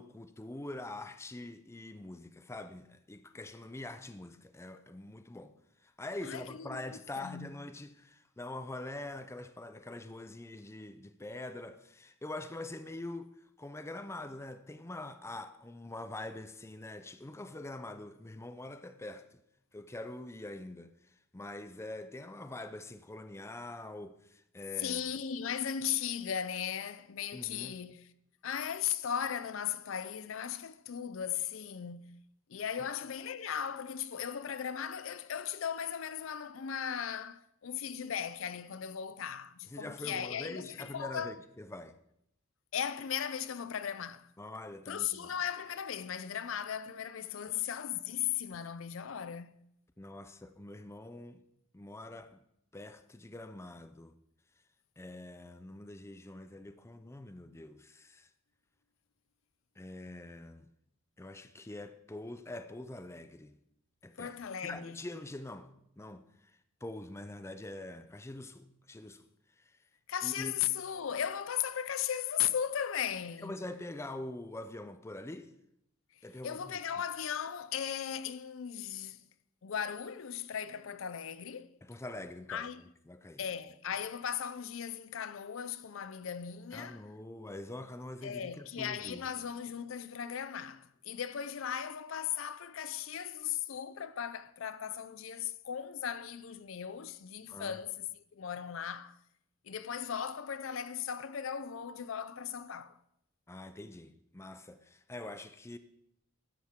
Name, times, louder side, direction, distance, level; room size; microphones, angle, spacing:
voice 1, 0.0-5.5 5.8-19.4 19.7-25.0 27.3-27.8 32.8-32.9 39.7-42.0 44.4-45.3 50.0-51.4 51.7-52.4 52.7-54.1 55.0-58.3 59.8-60.7 61.2-63.6 64.0-64.3 64.6-69.3 69.6-69.8 70.2-70.5 73.4-75.5 76.2-76.7 81.8-83.4 86.7-89.3 97.5-97.8 103.5-105.8, left 2 dB, 15° left, 0.5 m, -44 dB
voice 2, 6.2-6.8 7.2-7.6 24.8-28.1 28.4-32.2 32.5-41.4 42.7-44.3 44.9-49.6 64.1-64.9 70.1-73.6 76.4-79.2 79.6-81.8 82.5-82.8 83.4-87.0 88.2-99.2 99.6-103.0, left 8 dB, 70° left, 0.5 m, -37 dB
12.5 x 10.0 x 3.6 m
head